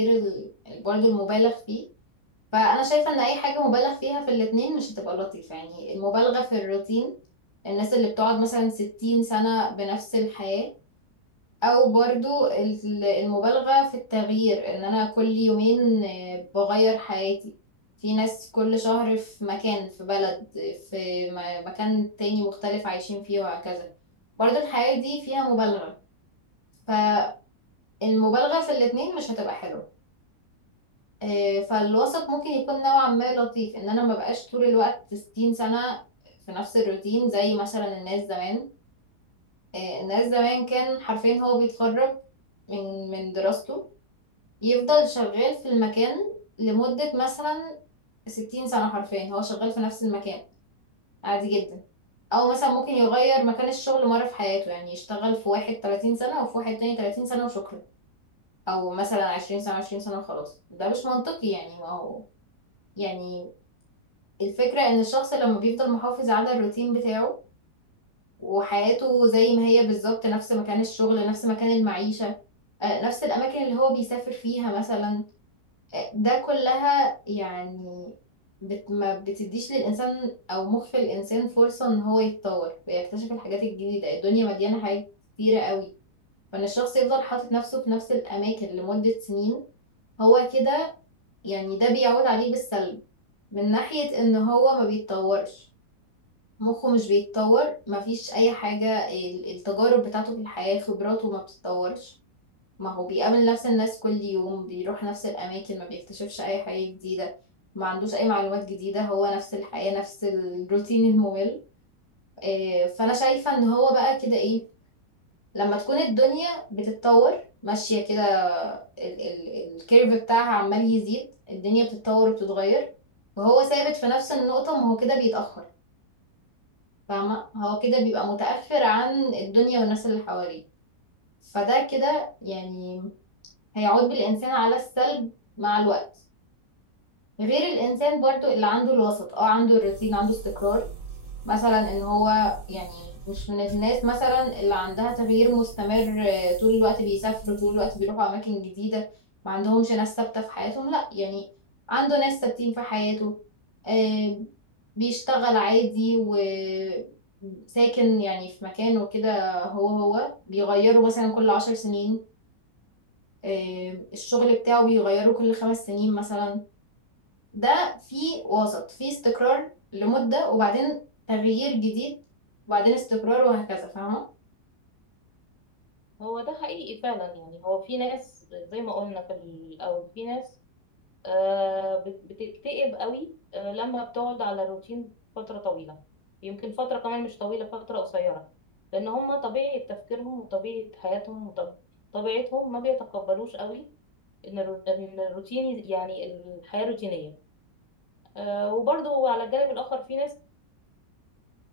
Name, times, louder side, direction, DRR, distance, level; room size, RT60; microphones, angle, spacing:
voice 1, 0.0-1.8 2.5-7.1 7.6-10.7 11.6-17.4 18.0-23.9 24.4-25.9 26.9-27.3 28.0-29.8 31.2-36.0 36.5-38.7 39.7-42.2 42.7-43.8 44.6-47.7 48.3-50.4 51.2-51.8 52.3-57.8 58.7-62.2 63.0-63.5 64.4-67.3 68.4-72.3 72.8-75.2 75.9-78.1 78.6-85.0 85.4-85.9 86.5-89.6 90.2-90.9 91.4-93.0 93.5-95.6 96.6-102.1 102.8-107.3 107.7-111.6 112.4-114.6 115.5-122.8 123.4-125.5 127.1-130.6 131.4-133.1 133.7-135.3 135.6-136.0 137.4-140.9 141.4-149.0 149.4-151.4 151.9-153.3 153.8-154.5 155.0-157.1 157.4-162.2 163.4-166.6 167.5-171.0 171.3-172.1 172.7-174.2, equal, 15° left, -1 dB, 2.1 m, -24 dB
sound 1, 139.8-148.1, right 4 dB, 55° right, 2.5 m, -41 dB
voice 2, 176.2-178.2 178.5-180.5 181.2-185.1 185.4-186.0 186.4-188.4 188.9-191.7 192.1-193.9 194.4-197.3 198.4-200.4, left 2 dB, 85° left, 5 dB, 2.6 m, -29 dB
12.0 x 6.6 x 2.5 m, 0.29 s
omnidirectional pair, 1.8 m